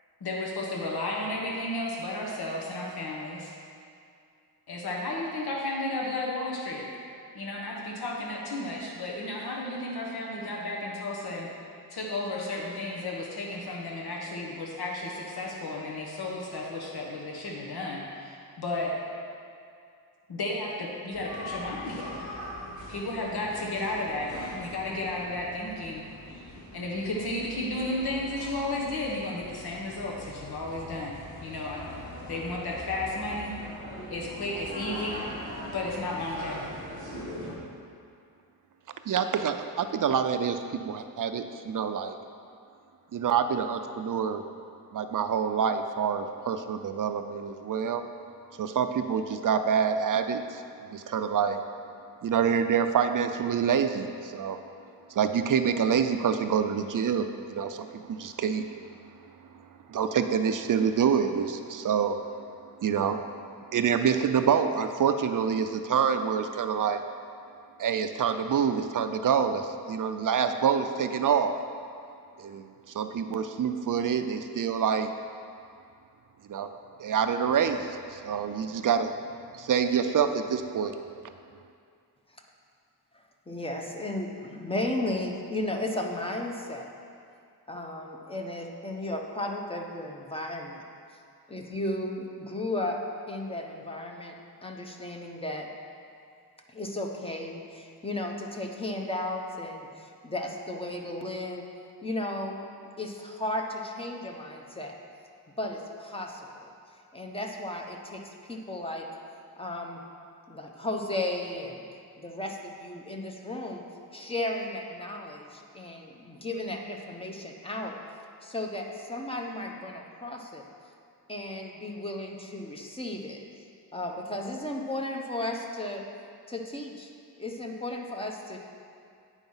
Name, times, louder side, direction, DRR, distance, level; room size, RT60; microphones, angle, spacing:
voice 1, 0.2-3.5 4.7-6.9 7.3-11.5 11.9-18.9 20.3-22.3 22.9-31.9 32.2-33.5 34.1-35.2 35.7-36.7, left 2 dB, 75° left, -2 dB, 1.2 m, -33 dB
people chatting background, 21.1-37.5, equal, 35° left, 2.3 m, -42 dB
voice 2, 39.1-42.2 43.1-44.4 44.9-48.0 48.6-51.6 52.2-54.6 55.1-58.6 59.9-62.2 62.8-63.2 63.7-67.0 67.8-71.5 72.4-72.6 72.9-75.1 76.5-76.7 77.0-79.1 79.5-80.9, right 7 dB, 55° right, 8 dB, 0.5 m, -26 dB
voice 3, 83.5-86.9 87.7-90.8 91.5-93.0 93.3-94.3 94.6-95.7 96.7-101.6 102.0-102.7 103.0-104.9 105.6-106.7 107.1-108.2 108.5-109.1 109.6-110.0 110.5-111.8 112.2-113.8 114.1-118.0 118.4-120.6 121.3-123.4 123.9-126.0 126.5-127.1 127.4-128.6, left 1 dB, 15° left, 1 dB, 0.8 m, -34 dB
9.1 x 4.9 x 5.5 m, 2.3 s
wide cardioid pair, 105°, 38 cm